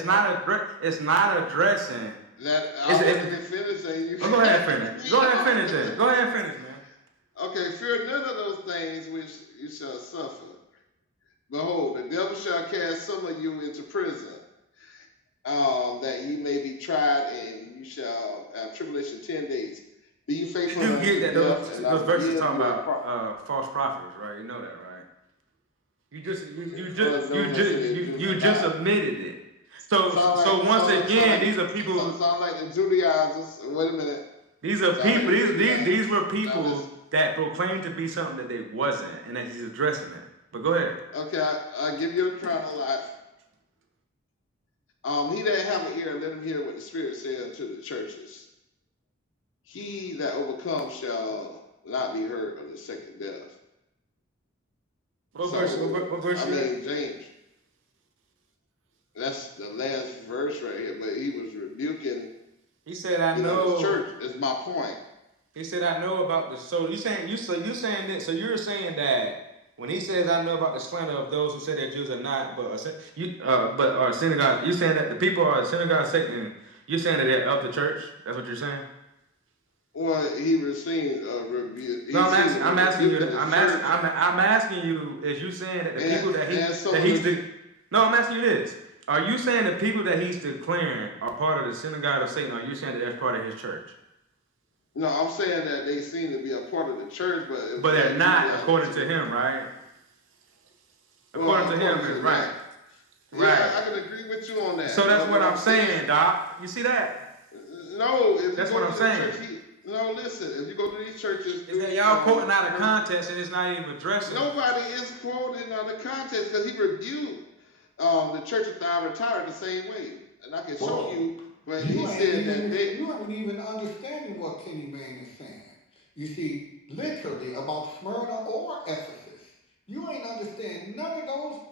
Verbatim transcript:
not a it's not addressing. That I want to finish and you. Oh, go ahead and finish. Go ahead and finish it. Go ahead and finish, man. Okay, fear none of those things which you shall suffer. Behold, the devil shall cast some of you into prison, um, that ye may be tried, and you shall have tribulation ten days. Be you faithful. You get that those, those verses talking about uh, false prophets, right? You know that, right? You just you, you just you just you, you just admitted it. So so like, once again, like, these are people who sound like the Judaizers. Wait a minute. These are people. Like, these these these were people just, that proclaimed to be something that they wasn't, and that he's addressing it. But go ahead. Okay, I, I'll give you a crown of life. Um, he that have an ear, let him hear what the Spirit said to the churches. He that overcomes shall not be hurt of the second death. What so, verse? What, what verse? I mean, James. That's the last verse right here. But he was rebuking. He said, "I know." know the church is my point. He said, "I know about the." So you saying you so you saying that? So you're saying that. When he says, "I know about the slander of those who say that Jews are not, but are, you, uh, but are synagogue," you saying that the people are synagogue Satan. You're saying that they're of the church. That's what you're saying. Well, he was saying uh, rebuke. No, I'm asking. I'm asking you. I'm asking. I'm, I'm asking you. Is you saying that the and, people that he so that he's de- no? I'm asking you this. Are you saying the people that he's declaring are part of the synagogue of Satan? Or are you saying that that's part of his church? No, I'm saying that they seem to be a part of the church, but but they're not according to him, right? According well, to him, is right. Right. Yeah, I can agree with you on that. So that's what I'm saying, Doc. You see that? No, if that's what I'm saying. Church, he, no, listen. If you go to these churches, is that y'all quoting out of context and it's not even addressing? Nobody is quoting out of context because he reviewed um, the church of Thyatira the same way, and I can show Whoa. you. But you he said even, that they, you aren't even understanding what Kenny Mayne is saying. You see, literally about Smyrna or Ephesus. You ain't understand none of those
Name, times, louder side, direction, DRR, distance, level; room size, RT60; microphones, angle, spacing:
voice 1, 0.0-2.2 2.9-3.1 4.2-6.8 20.7-21.5 21.9-25.0 26.1-29.4 29.7-30.2 30.4-32.1 34.6-36.8 37.1-40.2 40.5-41.0 55.3-56.7 62.9-64.0 65.6-69.4 69.8-76.5 76.9-78.8 82.1-86.6 86.9-87.4 87.9-88.7 89.1-93.8 97.8-99.7 101.5-102.5 103.3-103.7 105.0-107.2 108.6-109.4 111.8-114.4, right 3 dB, 85° right, 4 dB, 0.5 m, -25 dB
voice 2, 2.4-4.6 5.0-5.9 7.4-10.6 11.5-14.4 14.8-15.1 15.4-19.8 20.3-23.0 26.7-28.7 30.2-31.5 32.0-34.2 35.0-35.9 36.5-36.7 41.1-43.1 45.0-48.4 49.7-53.5 55.4-56.1 56.3-57.3 59.2-62.3 63.3-65.0 79.9-83.8 86.0-86.3 86.5-87.2 95.0-99.1 101.3-102.5 103.3-105.9 107.5-109.6 109.8-112.4 112.7-112.9 114.3-117.4 118.0-121.3 121.7-122.9, left 3 dB, 85° left, 3 dB, 0.5 m, -28 dB
voice 3, 120.8-121.2 121.8-125.7 126.2-126.6 126.9-129.5 129.9-131.6, equal, 30° left, -1 dB, 0.8 m, -33 dB
5.4 x 2.3 x 3.8 m, 0.89 s
head